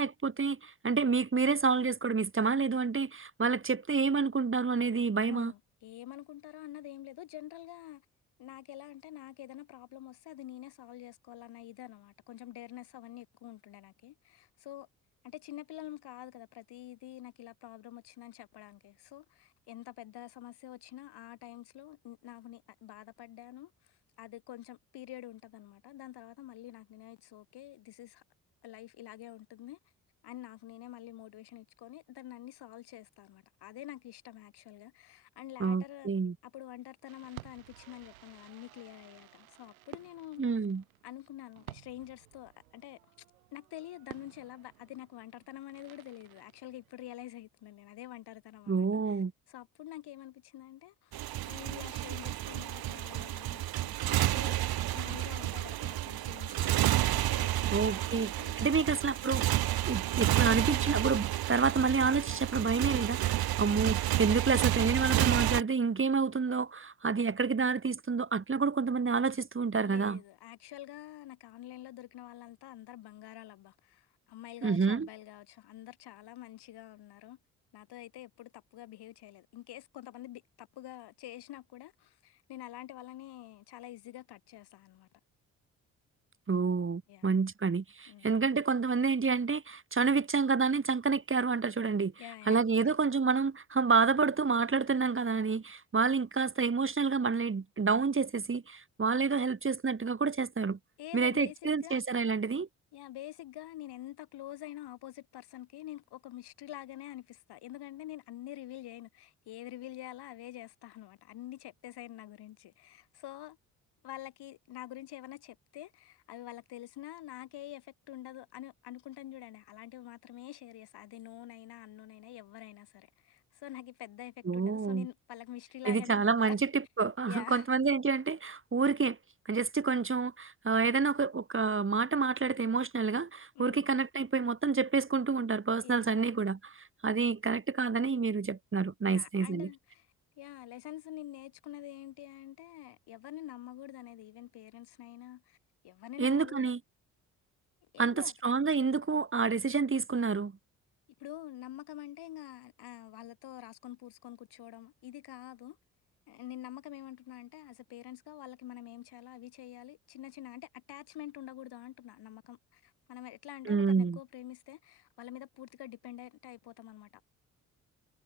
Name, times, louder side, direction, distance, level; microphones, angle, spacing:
voice 1, 0.0-5.5 35.6-36.4 40.4-40.8 48.7-49.3 57.7-58.3 58.6-70.2 74.6-75.1 86.5-92.1 92.5-100.8 101.1-102.7 124.5-125.1 125.8-129.2 129.5-139.7 146.2-146.8 148.0-150.5 163.7-164.2, right 5 dB, 30° right, 2.5 m, -29 dB
voice 2, 5.3-8.0 8.4-14.9 15.2-28.2 28.6-29.8 30.2-36.1 36.5-40.4 41.0-43.0 43.5-49.2 49.5-58.9 69.8-77.4 77.7-85.1 87.1-87.3 88.1-88.4 92.2-92.9 101.0-102.0 102.9-113.6 114.0-126.6 127.3-127.7 133.6-133.9 135.8-136.5 139.0-140.1 140.4-145.6 145.8-146.7 147.9-148.3 151.2-155.8 156.3-167.2, left 14 dB, 70° left, 5.7 m, -47 dB
Fireworks, 37.1-47.3, right 16 dB, 90° right, 6.3 m, -54 dB
Motorcycle, 51.1-65.6, right 14 dB, 60° right, 1.5 m, -30 dB
hypercardioid pair, 50°, 41 cm